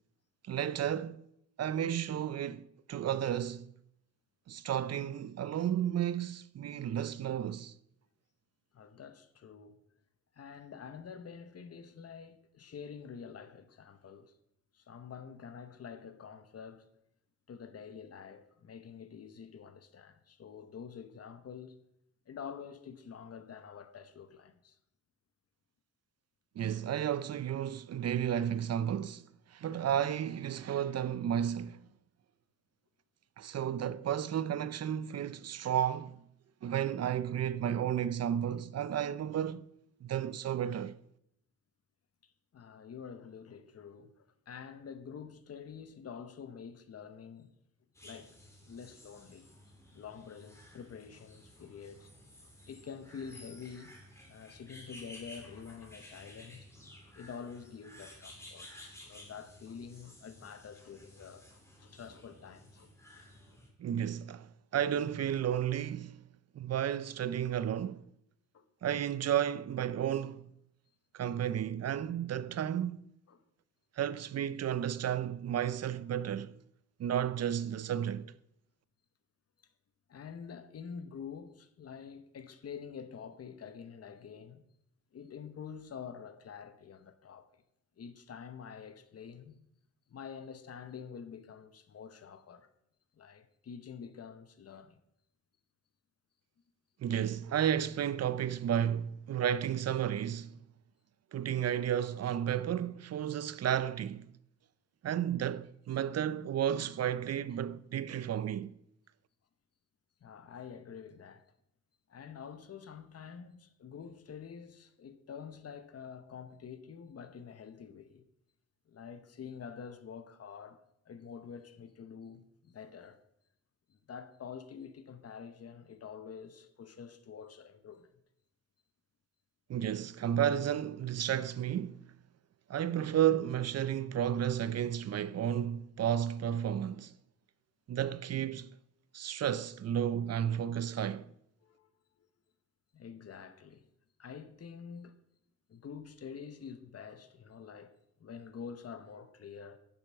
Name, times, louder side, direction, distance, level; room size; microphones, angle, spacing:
voice 1, 0.5-1.2 1.6-3.7 4.5-7.7 26.6-29.2 29.5-31.8 33.4-36.1 36.6-39.7 40.0-41.0 63.8-66.2 66.6-68.0 68.8-70.5 71.1-73.1 74.0-76.6 77.0-78.3 97.0-100.6 101.3-104.3 105.0-108.8 129.7-132.0 132.7-137.1 137.9-138.7 139.1-141.3, right 10 dB, 60° right, 0.5 m, -32 dB
voice 2, 8.7-9.8 10.4-14.3 14.7-16.9 17.5-21.8 22.3-24.8 42.2-47.5 48.0-48.4 48.6-49.5 49.9-52.1 52.7-54.0 54.3-56.7 57.0-58.7 59.0-63.6 68.5-68.6 73.3-73.4 80.1-84.6 85.1-87.5 88.0-89.6 90.1-92.7 93.1-95.0 110.2-111.4 112.1-118.2 118.9-123.2 123.9-128.1 141.6-141.9 142.9-143.8 144.2-145.2 145.7-147.9 148.2-149.8, left 7 dB, 55° left, 0.9 m, -47 dB
sound 1, 47.9-63.7, left 1 dB, 10° left, 2.3 m, -54 dB
9.9 x 7.6 x 6.2 m
wide cardioid pair, 175°, 29 cm